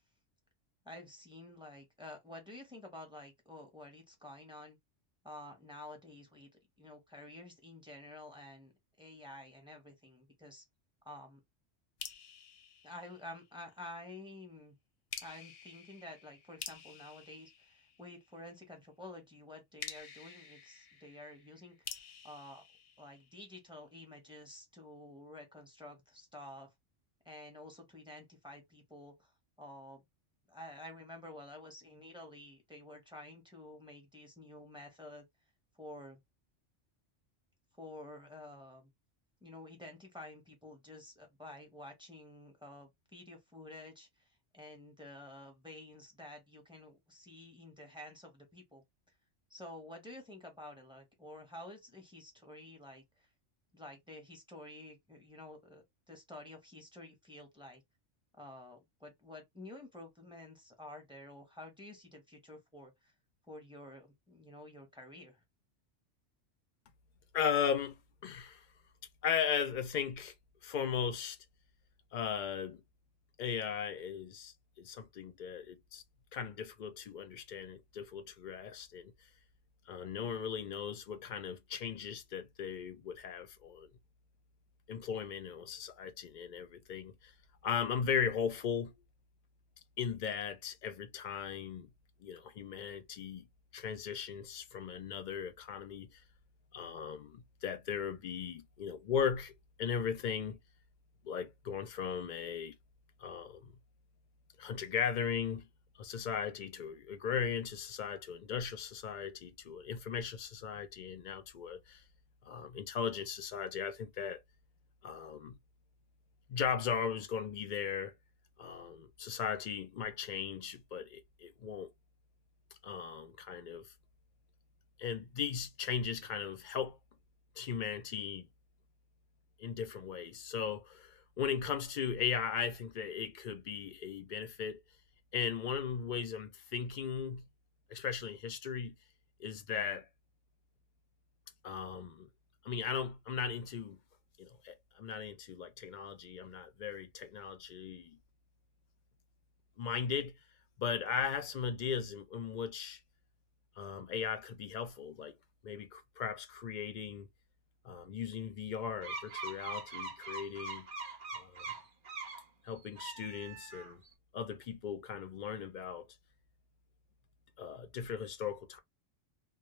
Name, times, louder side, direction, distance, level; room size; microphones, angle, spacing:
voice 1, 0.8-4.8 5.2-6.5 6.8-8.7 9.0-10.6 11.0-11.4 12.8-14.8 15.2-21.9 22.2-22.6 23.0-26.7 27.2-29.3 29.6-30.0 30.5-35.2 35.8-36.2 37.8-38.9 39.4-48.8 49.5-53.3 53.7-57.8 58.4-63.1 63.5-65.4, left 1 dB, 5° right, 0.7 m, -51 dB
sound 1, 12.0-13.7 15.1-18.4 19.8-23.7, left 8 dB, 85° left, 0.9 m, -49 dB
voice 2, 67.3-68.7 69.2-70.3 70.6-71.4 72.1-72.8 73.4-76.0 76.3-79.1 79.9-83.9 84.9-87.3 87.6-88.9 90.0-91.9 92.2-93.5 93.7-96.2 96.7-99.5 99.8-100.6 101.2-102.8 103.2-103.7 104.6-105.7 106.0-112.0 112.4-114.4 115.0-115.6 116.5-118.1 118.6-121.9 122.8-123.9 125.0-127.0 127.6-128.5 129.6-134.8 135.3-137.4 137.9-139.0 139.4-140.1 141.6-142.3 142.6-144.0 144.4-148.2 149.8-150.3 150.8-153.0 153.8-155.3 155.6-157.3 157.8-160.9 161.3-161.6 162.6-164.0 164.3-166.1 167.6-168.8, left 7 dB, 65° left, 0.5 m, -37 dB
sound 2, 159.0-162.4 162.9-164.1, right 3 dB, 50° right, 0.7 m, -42 dB
2.3 x 2.0 x 2.9 m
omnidirectional pair, 1.3 m